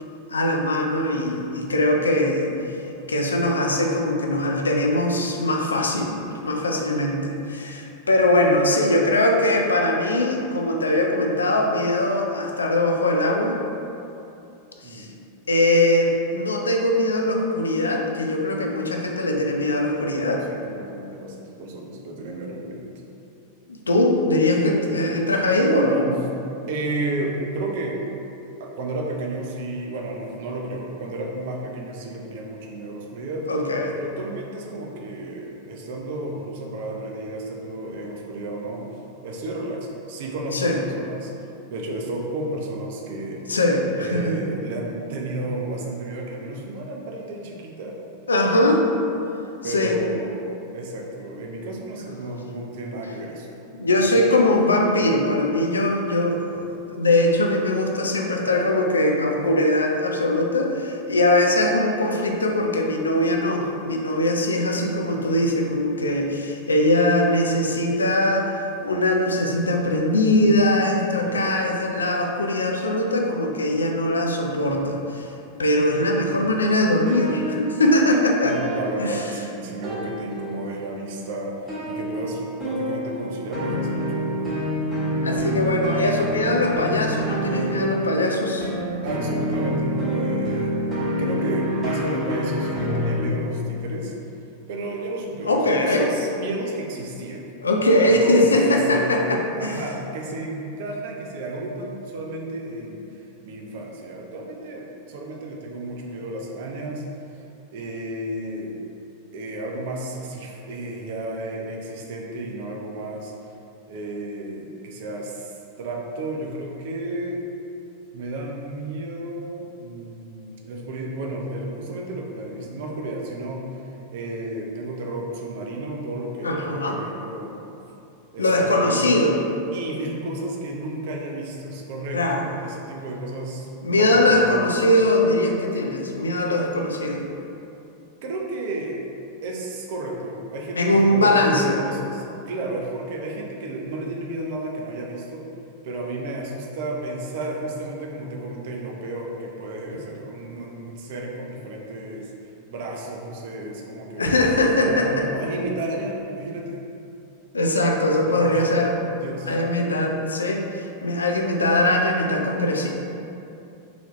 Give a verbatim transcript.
al humano y, y creo que, que eso nos hace como que nos alteremos más fácil, más fácilmente. Pero bueno, sí, yo creo que para mí, como te había comentado, miedo a estar debajo del agua. Eh, no tengo miedo a la oscuridad, que yo creo que mucha gente le tiene miedo a la oscuridad. Sí, yo creo que bastantes personas le tienen miedo a la oscuridad, sí. ¿Tú dirías que te- entras ahí o no? Eh, creo que ah, cuando era pequeño sí, bueno, no, no lo creo, pero cuando era más pequeño sí le tenía mucho miedo a la oscuridad. Ok, Pero actualmente es como que estando luz apagada, prendida, estando en oscuridad o no, estoy relax. Sí sí, conozco personas, de hecho he estado con personas que sí. eh, le han tenido bastante miedo a que al menos una lamparita ahí chiquita, Ajá, sí. pero exacto, en mi caso no sé, no, no tiene nada que ver eso. Yo soy como un vampiro, para mí yo, yo, de hecho a mí me gusta siempre estar como que en la oscuridad absoluta y a veces es un conflicto porque mi novia no, mi novia sí es así como tú dices, como que ella necesita una lucecita prendida, esto acá, es la oscuridad absoluta como que ella no la soporta, pero es la mejor manera de dormir. No, la verdad, sin, sin algo que te incomode la vista y que puedas prácticamente conciliar con las cosas. Así que bueno, eso, mira a los payasos, no tienes miedo a los payasos. Absolutamente. Eh, creo que más que los payasos son el miedo a los títeres, pero ya lo supero. Ok, Son esos miedos que existían. ok. Esto, ajá, que se encaja, que se agrupan solamente en mi infancia. Actualmente solamente le tengo mucho miedo a las arañas. eh, eh, Algo más así eh, ya eh, existente y no algo más eh, que sea abstracto. Yo creo que me da miedo mm, la oscuridad. Bueno, eh, justamente lo que me dice, no oscuridad, sino eh, tengo terror submarino, todo lo que tenga que ver Ajá. con Lo espacio desconocido. y ver cosas que nunca haya visto. Es correcto, Claro. ese tipo de cosas. Miedo a lo desconocido, dirías que tienes. Miedo a lo desconocido. Creo que es correcto. Hay gente En que un le tiene miedo balance. a cosas. Claro, porque hay gente que no le tiene miedo a nada que no haya visto, pero a mí me asusta pensar justamente como te comenté, lo peor que puede ser un, un ser con diferentes brazos. Es como que alguien mitad allá, imagínate. Exacto, eso podría ser. Dios. Hay mitad, sí. Hay mitad araña, mitad congresista.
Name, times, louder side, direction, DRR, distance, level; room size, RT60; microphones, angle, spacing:
voice 1, 0.3-2.5 3.1-6.2 6.4-13.6 14.8-15.1 15.5-20.4 23.7-25.9 33.5-34.0 40.5-40.8 43.5-44.4 48.3-48.8 49.6-50.0 53.7-75.3 75.6-78.7 79.0-79.2 85.2-88.7 95.4-96.1 97.6-99.8 126.4-127.0 128.4-129.4 132.1-132.4 133.8-137.2 140.8-141.8 154.2-155.3 157.5-158.9 159.4-162.9, left 1 dB, 75° left, 1 dB, 0.4 m, -21 dB
voice 2, 20.2-22.9 25.7-26.2 26.7-28.0 28.6-33.5 33.9-38.9 39.2-43.4 43.9-48.1 48.4-48.7 49.6-53.5 54.0-54.4 71.3-71.5 78.4-81.5 81.9-84.4 89.0-90.8 91.2-94.1 94.7-97.5 98.1-107.0 107.3-107.4 107.7-108.8 109.3-113.5 113.9-117.4 118.1-127.7 128.3-129.3 129.7-135.2 138.2-139.0 139.4-145.5 145.8-152.3 152.7-154.3 154.8-156.8 158.2-158.7 159.2-159.6, right 1 dB, 50° right, 0 dB, 0.5 m, -32 dB
sound 1, 77.1-79.5 79.8-80.8 81.7-93.2, equal, 15° right, 1.4 m, -27 dB
4.0 x 2.8 x 2.9 m, 2.8 s
figure-of-eight pair, 90°, 0 cm